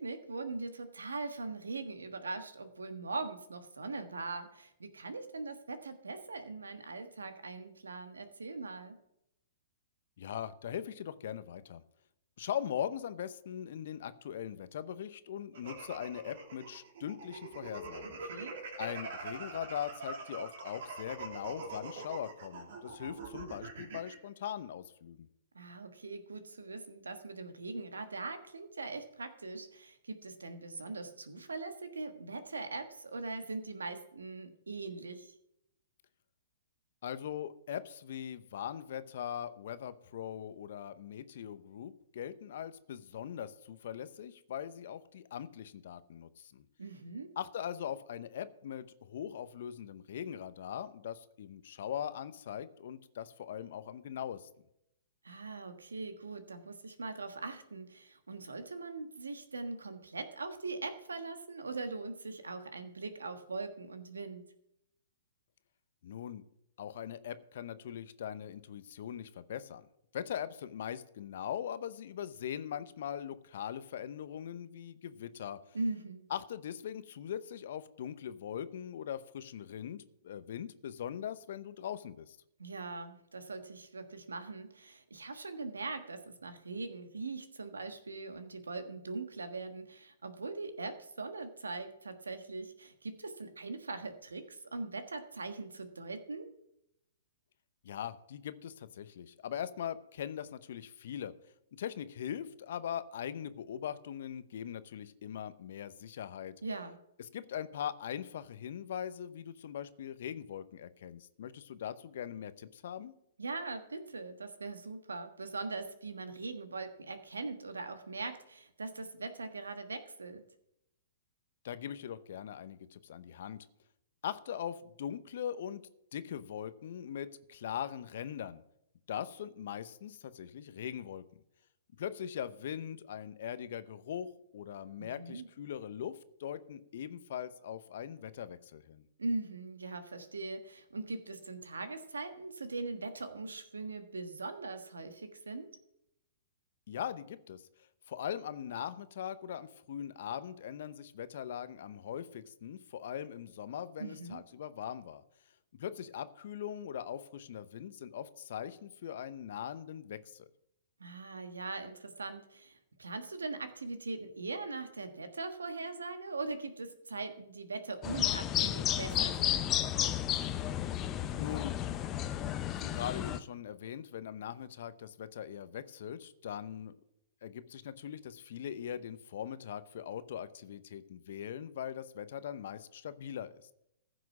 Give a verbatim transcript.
Picknick wurden wir total von Regen überrascht, obwohl morgens noch Sonne war. Wie kann ich denn das Wetter besser in meinen Alltag einplanen? Erzähl mal. Ja, da helfe ich dir doch gerne weiter. Schau morgens am besten in den aktuellen Wetterbericht und nutze eine App mit stündlichen Vorhersagen. Okay. Ein Regenradar zeigt dir oft auch sehr genau, wann Schauer kommen. Das hilft zum Beispiel bei spontanen Ausflügen. Ah, okay, gut zu wissen. Das mit dem Regenradar klingt ja echt praktisch. Gibt es denn besonders zuverlässige Wetter-Apps oder sind die meisten ähnlich? Also Apps wie Warnwetter, Weather Pro oder Meteo Group gelten als besonders zuverlässig, weil sie auch die amtlichen Daten nutzen. Mhm. Achte also auf eine App mit hochauflösendem Regenradar, das eben Schauer anzeigt und das vor allem auch am genauesten. Ah, okay, gut, da muss ich mal drauf achten. Und sollte man sich denn komplett auf die App verlassen oder lohnt sich auch ein Blick auf Wolken und Wind? Nun, auch eine App kann natürlich deine Intuition nicht verbessern. Wetter-Apps sind meist genau, aber sie übersehen manchmal lokale Veränderungen wie Gewitter. Mhm. Achte deswegen zusätzlich auf dunkle Wolken oder frischen Rind, äh, Wind, besonders wenn du draußen bist. Ja, das sollte ich wirklich machen. Ich habe schon gemerkt, dass es nach Regen riecht zum Beispiel und die Wolken dunkler werden, obwohl die App Sonne zeigt tatsächlich. Gibt es denn einfache Tricks, um Wetterzeichen zu deuten? Ja, die gibt es tatsächlich. Aber erstmal kennen das natürlich viele. Technik hilft, aber eigene Beobachtungen geben natürlich immer mehr Sicherheit. Ja. Es gibt ein paar einfache Hinweise, wie du zum Beispiel Regenwolken erkennst. Möchtest du dazu gerne mehr Tipps haben? Ja, bitte, das wäre super. Besonders wie man Regenwolken erkennt oder auch merkt, dass das Wetter gerade wechselt. Da gebe ich dir doch gerne einige Tipps an die Hand. Achte auf dunkle und dicke Wolken mit klaren Rändern. Das sind meistens tatsächlich Regenwolken. Plötzlicher Wind, ein erdiger Geruch oder merklich Mhm. kühlere Luft deuten ebenfalls auf einen Wetterwechsel hin. Mhm, ja, verstehe. Und gibt es denn Tageszeiten, zu denen Wetterumschwünge besonders häufig sind? Ja, die gibt es. Vor allem am Nachmittag oder am frühen Abend ändern sich Wetterlagen am häufigsten, vor allem im Sommer, wenn es Mhm. tagsüber warm war. Und plötzlich Abkühlung oder auffrischender Wind sind oft Zeichen für einen nahenden Wechsel. Ah, ja, interessant. Planst du denn Aktivitäten eher nach der Wettervorhersage oder gibt es Zeiten, die wetterunabhängig besser sind? Nun, gerade wie schon erwähnt, wenn am Nachmittag das Wetter eher wechselt, dann ergibt sich natürlich, dass viele eher den Vormittag für Outdoor-Aktivitäten wählen, weil das Wetter dann meist stabiler ist.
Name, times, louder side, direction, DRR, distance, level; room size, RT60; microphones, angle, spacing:
voice 1, 0.0-9.0 18.3-18.5 25.5-35.3 46.8-47.3 55.2-64.4 75.7-76.3 82.6-96.5 106.6-107.0 113.4-120.4 135.0-135.5 139.2-145.7 154.0-154.4 161.0-169.6, right 3 dB, 85° right, 8 dB, 1.4 m, -41 dB
voice 2, 10.2-11.8 12.4-18.2 18.8-25.3 37.0-46.7 47.4-54.5 66.0-66.4 66.8-69.9 70.1-75.6 76.3-82.4 97.8-101.3 101.8-106.5 107.3-113.1 121.6-123.7 124.2-125.8 126.1-128.6 129.1-131.2 132.0-139.1 146.9-147.6 148.1-155.2 155.8-160.5 171.4-171.7 172.7-176.9 177.4-183.6, left 9 dB, 60° left, 14 dB, 0.8 m, -41 dB
sound 1, 15.5-24.2, right 4 dB, 60° right, 2.9 m, -44 dB
sound 2, 168.0-173.4, left 11 dB, 25° left, 0.6 m, -32 dB
15.0 x 6.1 x 6.0 m, 0.80 s
hypercardioid pair, 120°, 0 cm